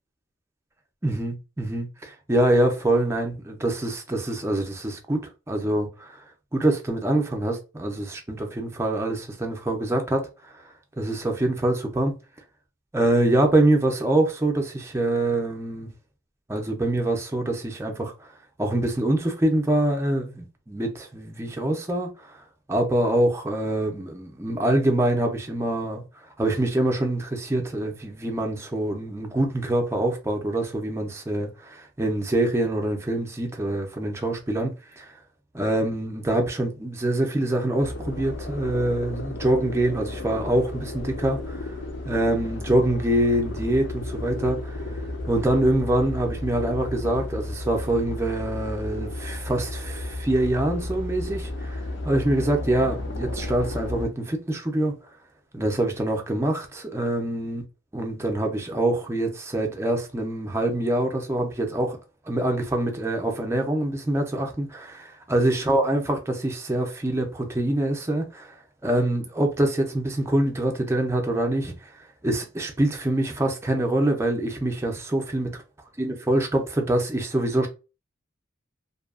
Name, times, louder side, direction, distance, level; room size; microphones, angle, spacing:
voice 1, 1.0-6.2 6.5-12.2 12.9-15.9 16.5-18.3 18.6-22.4 22.7-35.2 35.5-41.7 42.1-44.9 45.3-54.9 55.5-57.6 57.9-62.0 62.3-68.5 68.8-75.6 76.0-77.7, right 1 dB, 15° right, 0.4 m, -25 dB
sound 1, 37.8-54.1, left 2 dB, 60° left, 0.6 m, -33 dB
2.7 x 2.3 x 2.3 m
head